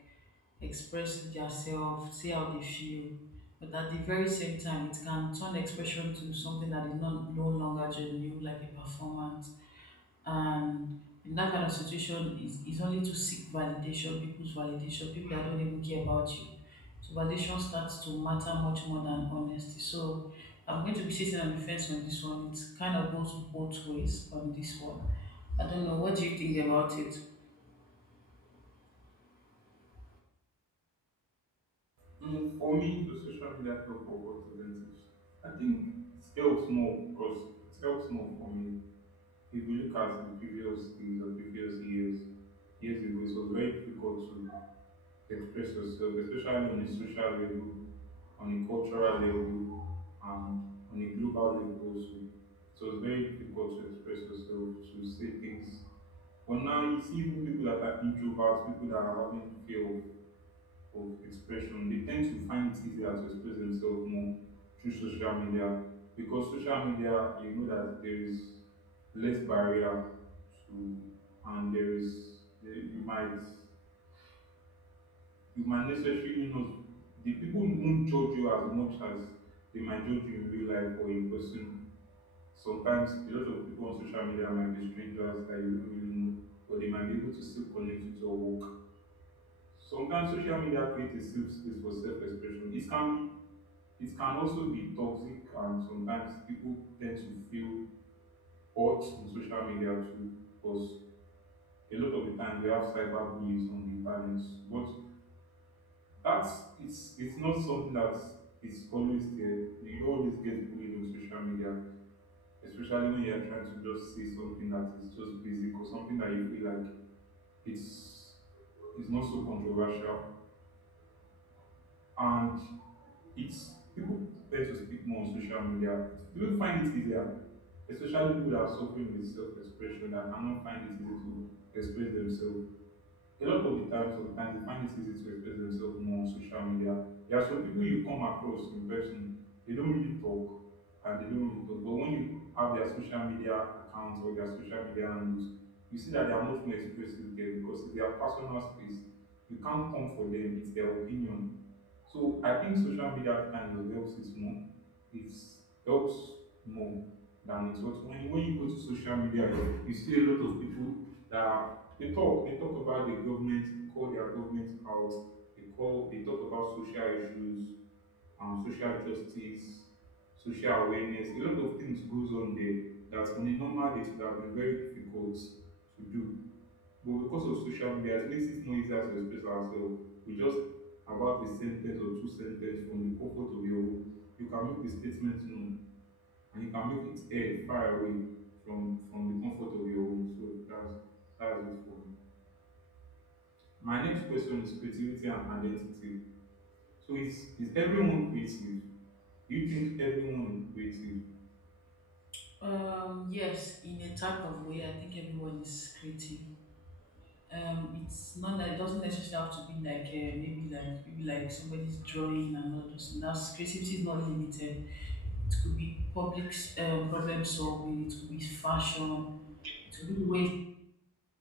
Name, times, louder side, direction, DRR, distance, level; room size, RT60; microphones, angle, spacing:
voice 1, 0.6-3.1 3.6-10.0 10.2-10.9 11.2-27.2 202.6-206.4 207.5-219.5 219.9-220.5, left 1 dB, 25° left, -3 dB, 0.4 m, -36 dB
voice 2, 32.2-34.9 35.4-35.9 36.4-37.4 37.8-38.7 39.5-42.2 42.8-44.6 45.3-47.7 48.3-49.9 50.2-50.5 50.9-52.2 52.8-55.8 56.5-59.9 60.9-64.3 64.8-65.8 66.2-68.5 69.1-70.0 70.7-71.1 71.4-73.5 74.1-74.3 75.5-76.7 77.2-79.3 79.7-81.7 82.6-86.3 86.7-88.7 89.8-93.3 94.0-97.8 98.8-100.3 100.6-100.9 101.9-104.9 106.2-108.3 108.6-111.8 112.6-116.8 117.6-120.2 122.2-124.2 124.5-126.0 126.3-127.3 127.9-131.4 131.7-132.6 133.4-137.0 137.3-139.3 139.7-140.4 141.0-145.4 145.9-149.0 149.5-151.4 152.0-154.6 155.1-155.6 155.8-156.3 156.6-156.9 157.4-161.0 161.3-165.2 165.6-167.6 168.4-169.8 170.4-172.8 173.1-175.5 176.0-176.3 177.0-179.9 180.2-180.6 181.1-184.0 184.4-185.7 186.5-188.2 188.6-190.9 191.4-192.1 193.8-196.2 197.1-198.8 199.5-201.2 219.6-219.7, right 2 dB, 60° right, -1 dB, 0.7 m, -35 dB
2.4 x 2.1 x 2.9 m, 0.77 s
wide cardioid pair, 135°, 43 cm